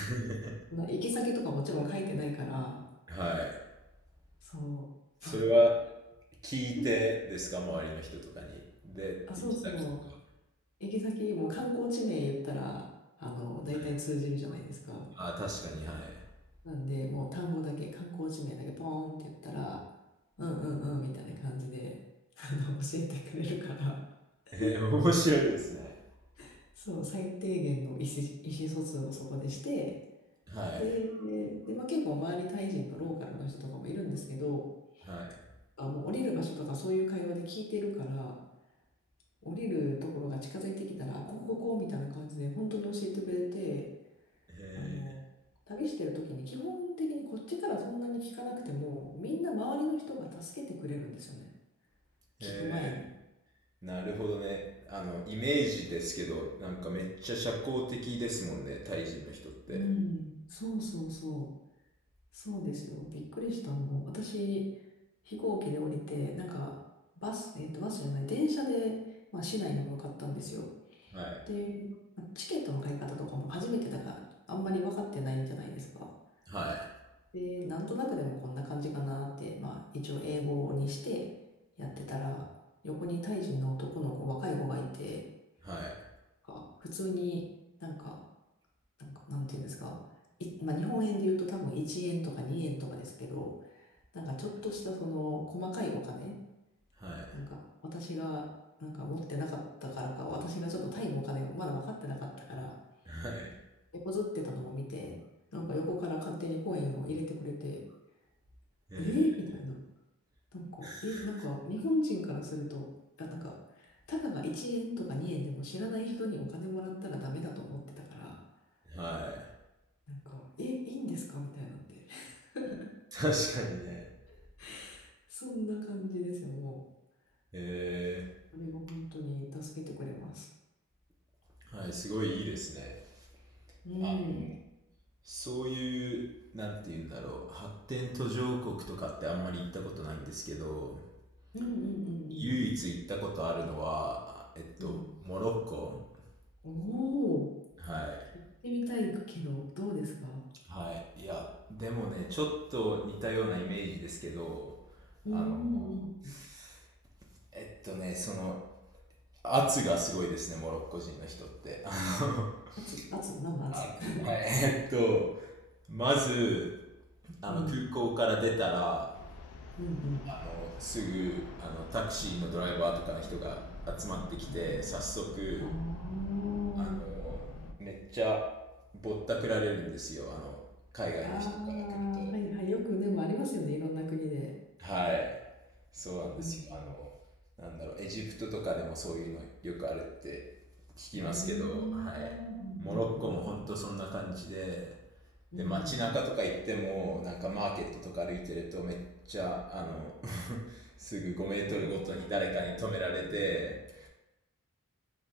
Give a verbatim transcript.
まあ行き先とかもちろん書いてないから。はい。そう。それは聞いてですか、周りの人とかに。で、あ、そう行き先とか。そう。行き先、もう観光地名言ったら、あの、大体通じるじゃないですか。あ、確かに、はい。なんで、もう単語だけ、観光地名だけポーンって言ったら、うんうんうんみたいな感じで、あの、教えてくれるから、えー、面白いですね。そう、最低限の意思、意思疎通をそこでして、はい。で、で、でまあ、結構周りタイ人のローカルの人とかもいるんですけど、はい。あ、もう降りる場所とかそういう会話で聞いてるから、降りるところが近づいてきたら、あここここみたいな感じで本当に教えてくれて、あの、え旅してる時に基本的にこっちからそんなに聞かなくても、みんな周りの人が助けてくれるんですよね。ー、聞く前に。えー、なるほどね。あの、イメージですけど、なんかめっちゃ社交的ですもんね、タイ人の人っうて。ん、そうそうそう。そうですよ。びっくりしたもん。私、飛行機で降りて、なんか、バス、えっと、バスじゃない、電車で、まあ、市内のもの買ったんですよ。はい。で、まあチケットの買い方とかも初めてだから、あんまり分かってないんじゃないですか。はい。で、なんとなくでもこんな感じかなって、まあ、一応英語にしてやってたら、横にタイ人の男の子、若い子がいて、はい。か普通になんか、なんか、なんていうんですか、い、まあ、日本円で言うと多分いちえんとかにえんとかですけど、なんかちょっとしたその細かいお金、はい。なんか私がなんか持ってなかったからか、私がちょっとタイのお金がまだ分かってなかったから、はい。横ずってたのを見て、なんか横から勝手にコインを入れてくれて、えみたいな。なんか、え、なんか日本人からすると、あ、なんか、たかがいちえんとかにえんでも知らない人にお金もらったらダメだと思ってたから、はい。なんか、え、いいんですかみたいなんで。確かにね。そんな感じですよ、もえう。あれが本当に助けてくれます。ー、はい、すごいいいですね。うあの、ん。そういう、なんて言うんだろう、発展途上国とかってあんまり行ったことないんですけど、うんうんうん唯一行ったことあるのは、えっうん。うん。と、モロッコ。おおはい。ー、行ってみたいけど、どうですか？はい。いや、でもね、ちょっと似たようなイメージですけど、うんうあの、んえっとね、その、圧がすごいですね、モロッコ人の人って。あのうん。圧、圧、なんか圧。あ、はい、えっと、まず、あの、空うん。港から出たら、うんうん。あの、すぐ、あの、タクシーのドライバーとかの人が集まってきて、早あ速、あの、めっちゃぼったくられるんですよ、あの、海外あ。の人から来ると。ああ、はいはい。よくでもありますよね、いろんな国で。はい。そうなんでうん。すよ。あの、なんだろう、エジプトとかでもそういうのよくあるって聞きうーますけど、はい。モロッコもん。本当そんな感じで、うで、街ん。中とか行っても、なんかマーケットとか歩いてるとめっちゃ、あの、すぐごメートルごとに誰かに止められて、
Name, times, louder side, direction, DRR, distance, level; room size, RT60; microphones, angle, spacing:
voice 1, 0.0-0.6 3.1-3.6 5.2-5.7 6.4-9.2 9.6-9.7 13.7-13.9 15.1-16.2 24.5-25.9 30.5-30.8 35.1-35.4 44.5-45.1 52.4-53.0 53.8-59.8 71.1-71.4 76.5-76.9 85.6-85.9 97.0-97.4 103.1-103.6 108.9-109.2 110.8-111.2 118.9-119.5 123.1-124.1 127.5-128.3 131.7-132.9 134.0-134.4 135.2-136.2 136.5-141.0 142.4-145.0 145.3-146.0 147.8-148.3 150.7-154.7 155.3-155.6 156.5-156.8 157.5-158.6 159.4-163.0 163.7-165.5 165.9-166.7 167.2-169.1 170.3-175.7 176.8-177.4 177.8-178.5 179.0-180.6 180.9-181.8 182.2-182.3 184.8-185.4 185.9-187.1 187.6-190.4 191.0-192.3 192.8-194.9 195.5-199.0 199.3-204.1, right 1 dB, 15° right, -1 dB, 0.5 m, -35 dB
voice 2, 0.7-2.8 4.4-4.9 5.2-5.4 6.8-6.9 9.3-10.0 10.8-12.9 13.2-15.1 16.6-19.8 20.4-21.9 22.4-24.0 24.6-24.9 26.4-29.9 30.8-34.7 35.8-38.4 39.4-43.9 44.7-45.3 45.7-51.4 52.4-52.9 59.7-61.5 62.3-64.7 65.3-66.8 67.2-69.0 69.3-70.7 71.0-71.1 71.5-71.9 72.2-76.1 77.3-81.3 81.8-82.4 82.8-85.2 86.5-87.4 87.8-88.2 89.0-89.9 90.4-93.5 94.1-96.4 97.3-97.4 97.8-98.5 98.8-102.7 104.0-105.2 105.5-107.8 109.0-109.8 110.5-112.9 113.2-118.4 120.1-121.8 122.1-122.9 124.6-126.8 128.5-130.5 133.8-134.5 141.5-142.5 144.8-145.1 146.6-147.5 148.6-150.4 155.2-156.3 162.9-164.2 167.5-167.9 169.8-170.2 174.7-174.8 175.6-177.1 181.2-184.5 186.3-187.0 191.1-193.4 195.5-196.1 201.7-203.3, left 1 dB, 70° left, -1 dB, 0.8 m, -36 dB
sound 1, 169.1-177.7, left 2 dB, 85° left, 0.4 m, -44 dB
5.9 x 2.2 x 2.6 m, 0.98 s
head